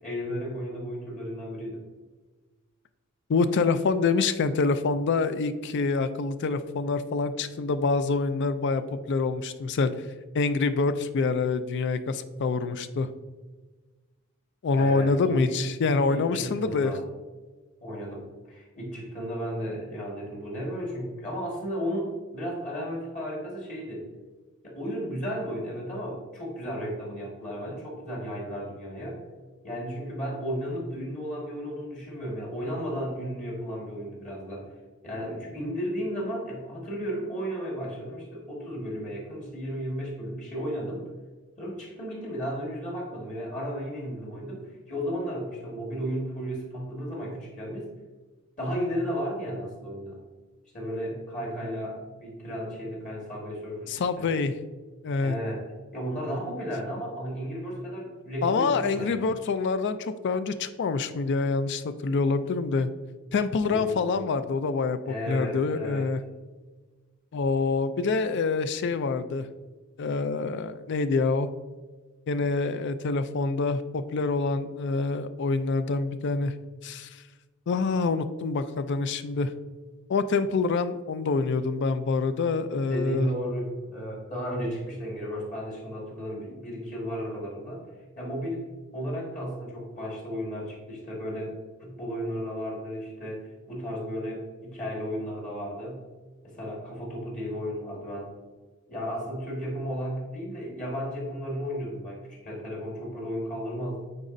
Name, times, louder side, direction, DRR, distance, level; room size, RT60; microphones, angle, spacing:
voice 1, 0.0-1.8 14.8-15.7 16.1-17.0 17.8-24.1 24.6-29.2 29.6-34.7 35.0-41.1 41.6-47.9 48.6-50.2 50.7-54.3 55.2-55.7 55.9-59.3 63.7-64.2 65.1-66.4 82.8-87.8 88.2-88.6 88.9-91.6 91.8-96.0 96.4-98.3 98.9-104.0, equal, 35° left, -3 dB, 1.7 m, -34 dB
voice 2, 3.3-9.9 10.3-13.1 14.6-16.9 53.9-54.6 55.0-55.4 58.4-62.9 63.3-66.2 67.3-69.5 70.0-71.5 72.3-76.5 76.8-77.2 77.7-79.5 80.1-83.3, left 4 dB, 55° left, 11 dB, 0.4 m, -26 dB
8.8 x 4.1 x 2.6 m, 1.3 s
head